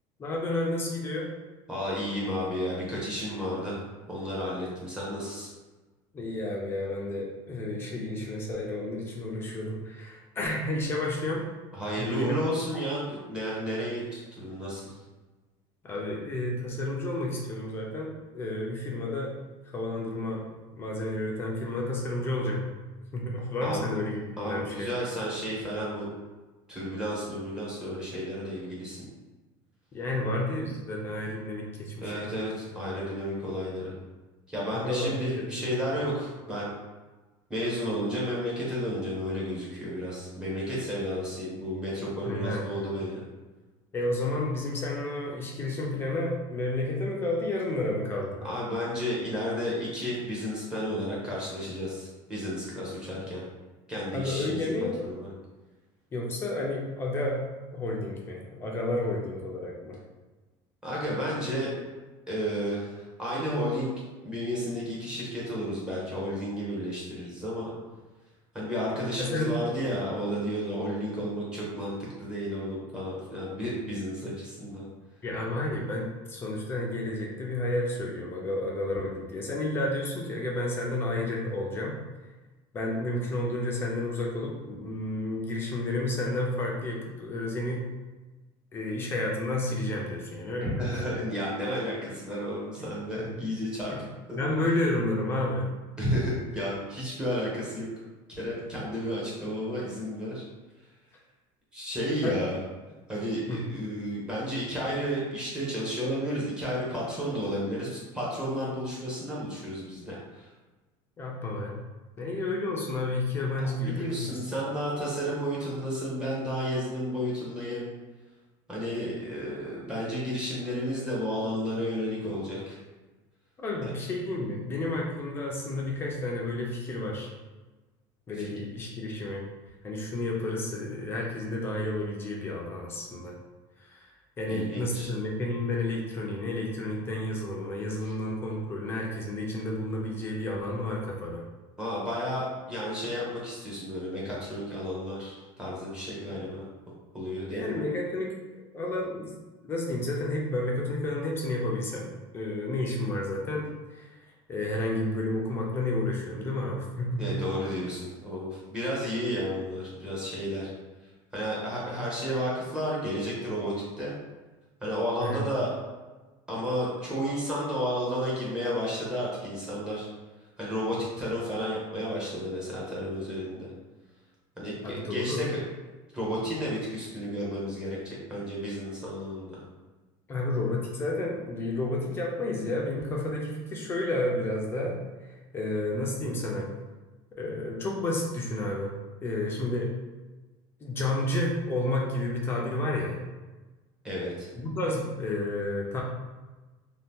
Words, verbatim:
Ne haber abi, nasıl gidiyor? İyi abi ya, ben de e, işe gidiş vesaire onlar için uğraşıyorum. İşe başlıyorum Hayırlı uğurlu haftaya. olsun ya. Ne, nereye tuttun? Nasıl? Abi e, tasarımcı olmak istiyordum zaten. E, bir firmada havalandırma malzemeleri üreten firmada tasarımcı olacağım. Var mı Abi, senin öyle gittiğinden abi bir şey? güzel, sen şey falan, bu türbülans, mürbülans öyle şeylerle ilgilisin. Yani vardı ya zaten aerodinamik Evet, geçmişim. evet, aerodinamik olayları. Ya ben de Oradan şimdi bir mütevellit. şeyler yok. Ben mezun olunca memlekete döneceğim, öyle gözüküyor biraz. Memleket sevdalısıyım. Bu metropol biraz Aha. boğdu beni. E o zaman bizim seninle o iş girişim planı memlekete mi kaldı, yarınlara mı kaldı? Abi bence ileride iki businessman olarak karşılaşacağız. Business class uçarken. Kendi Hani öyle işimizin mi? patronu olarak. Yoksa hani Aga Holding mi? Agalar Holding olarak mı? Aga bence e, aynı holding bünyesindeki iki şirket oluruz. Belki holdingi birleştiririz ama hani bir arkadaşımız Tasarım, vardı ya, o da diyordu holding olmak çok mantıklı değil oğlum falan filan, bir business açısından. ya ama hani ben sonuçta hani gelecekte bir hayal söylüyorum Aga, Agalar Holding diye. Sen illa diyorsun ki Aga ben senden ayrı olacağım. Ben mümkün olduğunca senden uzak olup mm, girişimlerimi senden farklı yapıp e, seni e, iş hayatından sileceğim diyorsun, yani öyle mi? Ya ne alakası var oğlum, sen de iyice çarpıttın. Ben böyle yorumlarım abi. Ya hiçbir alakası yok. Bir kere kendimi açıklamama izin ver. Şey Hadi. ya, hani Hı. e, bence iki ayrı işte çalışıyor olabiliriz. İki ayrı patron da olabiliriz. Patronlar buluşmasından buluşuruz biz de. Yapma be. Ne öyle olsun abi, iki yabancı Ya gibi biliyorsun, değiliz. sen daha tasarım boyutundasın, ben daha yazılım boyutundayım. Hani e, bence girişimlerimiz de bu alanlara yönelik olacak. Abi bir Ya, şey diyeyim mi? Benim aklımda aslında birkaç tane böyle fikir var. Böyle fikir. gi- iş girişimi. Hani şunu yaparız, e, herkesin de dahil olabileceği bir alan aslında. Yani nasıl İlginç. söyleyeyim, mekaniğinden elektroniğine, elektronikten yazılımına, yazılımdan kontrolüne herkesin de içinde bulunabileceği bir alan var kafada. Aa, bayağı yani şey yapmak istiyorsun, böyle mekatronik alanlar tarzı bir şey galiba oluyor değil Yani mi? mekatronik alan, nasıl diyeyim, zaten hep ben mekatronik alanın hepsini yapabilsem e, ne işim var zaten? E, herhangi bir bölüm okumakla ne uğraşıyorum, değil mi abi? E, doğru diyorsun. O biraz iyi ya onlar. Biraz şeyler. Hani her, her şeye vakıflar. Gelecektir robotikte. Hani o alanda Aha. da, ama çoğu insan da o alana girmeye başladı artık, insanlar. Hani robotik tarım falan yapmaya başladı mesela, tarım özelinde. Hani Abi ge- geçte doğru. robotin de bir tık üstünü görmemiz gerekecek bence business anlamında. Abi robotik zaten bir robotik yapmayız ya. Benim kafadaki fikir şöyle abi, biraz da. Ee, nasıl diyeyim sana? Ee, çok basit düşün abi. Ee, şimdi camcı olmak gibi bir tabir var ya. Evet. Bu tarz e, ta-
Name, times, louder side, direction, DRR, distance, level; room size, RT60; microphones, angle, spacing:
voice 1, 0.2-1.3 6.1-11.5 12.0-12.5 15.8-19.3 19.7-20.5 20.8-22.6 23.1-25.0 29.9-32.3 34.7-35.1 35.4-35.7 42.3-42.9 43.9-48.5 54.1-55.1 56.1-57.4 57.7-60.0 69.2-69.6 75.2-82.0 82.7-87.9 88.7-90.8 93.2-93.5 93.9-94.0 94.4-95.7 102.2-102.5 103.5-103.6 111.2-111.8 112.2-114.4 123.6-127.3 128.3-129.4 129.8-133.4 133.8-134.1 134.4-141.4 146.3-146.4 147.5-148.3 148.7-149.3 149.6-152.1 152.3-154.1 154.5-157.4 165.2-165.4 174.8-175.5 180.3-184.9 185.5-186.7 187.3-189.0 189.2-189.9 190.8-193.2 194.6-196.0, left 2 dB, 20° left, -1 dB, 0.5 m, -31 dB
voice 2, 1.7-3.8 4.1-5.5 11.7-14.9 23.6-23.8 24.4-26.1 26.7-29.1 32.0-34.0 34.5-36.7 37.5-43.2 48.4-53.4 53.9-55.3 60.8-61.7 62.3-63.9 64.2-67.7 68.5-74.8 90.6-94.4 96.0-97.9 98.4-100.4 101.7-102.6 103.1-110.5 113.8-117.9 118.7-122.8 123.8-123.9 128.4-128.5 134.5-135.1 138.0-138.1 141.8-146.6 147.1-147.8 157.2-160.7 161.3-164.1 164.8-165.7 166.5-170.1 170.6-173.7 174.6-175.6 176.1-179.6 194.0-194.5, equal, 5° right, -6 dB, 0.8 m, -32 dB
2.8 x 2.2 x 3.5 m, 1.2 s
cardioid pair, 165°, 12 cm